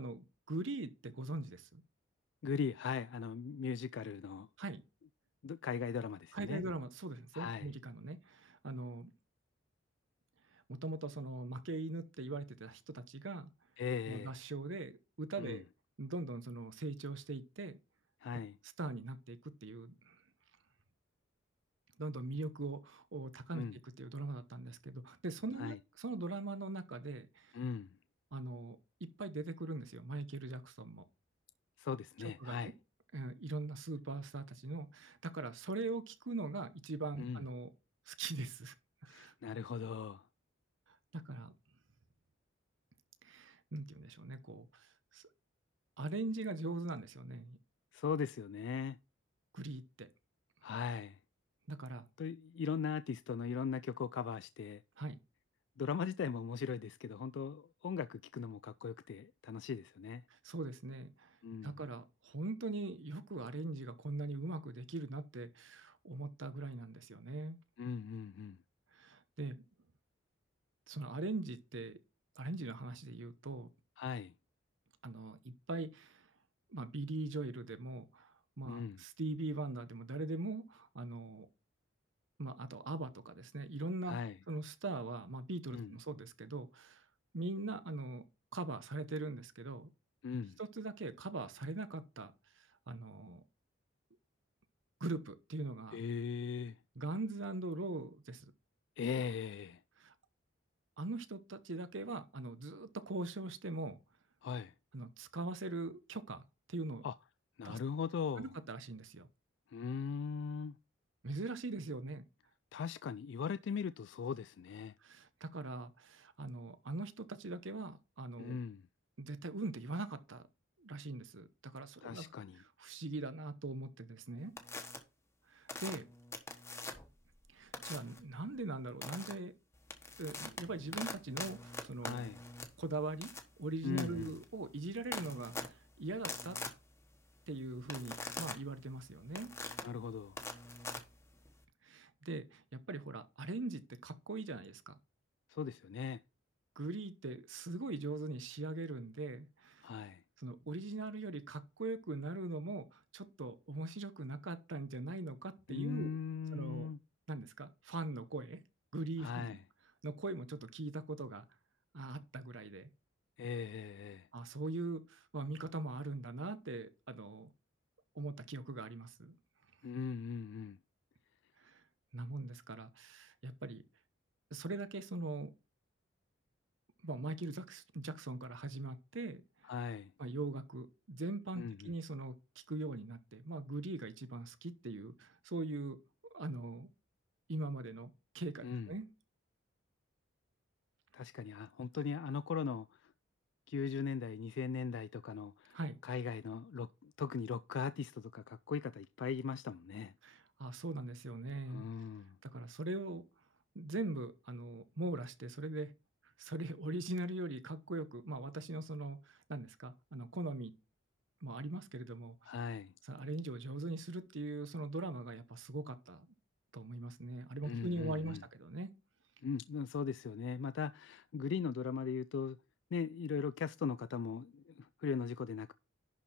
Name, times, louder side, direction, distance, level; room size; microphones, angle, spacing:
voice 1, 0.0-1.8 4.6-4.8 6.3-9.1 10.5-13.5 14.1-15.6 16.0-17.8 18.3-18.4 18.8-20.2 22.0-27.5 28.3-28.8 29.2-31.0 32.4-32.6 33.1-37.7 38.1-38.7 39.0-39.3 41.1-41.5 43.2-44.9 45.1-45.2 46.0-47.6 49.5-50.1 51.7-52.1 55.0-55.2 60.3-61.3 61.6-67.6 68.9-69.6 70.9-72.0 72.4-73.7 75.0-76.3 76.7-81.5 82.4-84.2 84.5-87.0 87.3-88.2 88.5-89.9 90.6-92.3 92.9-93.4 95.0-96.0 97.0-98.4 100.0-100.1 101.0-104.0 104.9-106.4 106.7-107.1 107.6-107.8 108.4-109.3 111.2-112.2 115.0-118.6 119.2-120.4 120.8-121.5 121.7-122.3 122.8-124.5 125.5-126.0 127.5-129.5 130.2-132.3 132.8-133.3 133.6-135.5 136.0-136.6 137.5-139.5 141.8-145.0 146.8-149.8 150.4-156.1 156.5-156.9 157.3-158.6 158.9-159.5 160.0-161.4 161.9-162.9 164.3-167.5 168.1-169.3 171.6-171.8 172.1-173.8 174.5-175.5 177.0-179.4 180.2-182.4 182.7-186.0 186.3-186.9 187.5-189.1 195.7-196.0 200.2-201.8 202.4-203.2 203.7-205.9 206.4-210.7 211.4-212.4 213.1-216.3 216.7-218.9, right 2 dB, 75° right, 1.0 m, -41 dB
voice 2, 2.4-4.5 5.4-6.7 7.3-7.7 13.8-14.3 15.4-15.6 18.2-18.6 23.5-23.8 25.6-25.8 27.5-27.9 31.8-32.7 37.2-37.4 39.1-40.3 47.9-49.0 50.6-51.2 52.2-54.8 55.8-60.2 61.4-61.7 67.8-68.6 74.0-74.3 78.7-79.0 84.1-84.4 85.7-86.0 90.2-90.6 95.9-96.8 99.0-99.8 104.4-104.7 107.0-107.1 107.6-108.5 109.7-110.8 112.7-114.9 118.4-118.8 122.0-122.6 132.0-132.4 133.8-134.3 139.8-140.4 145.5-146.2 149.8-150.2 155.7-157.0 159.2-159.6 163.4-164.3 169.8-170.8 179.6-180.1 181.6-181.9 188.6-188.9 191.1-193.1 193.7-200.1 201.7-202.4 212.5-212.9 217.6-218.4 219.4-222.6 222.9-225.7, left 6 dB, 60° left, 0.3 m, -39 dB
sound 1, 124.6-125.0 125.7-127.2 127.7-128.2 129.0-129.3 129.7-141.6, left 3 dB, 15° left, 1.2 m, -44 dB
11.0 x 4.5 x 4.2 m
head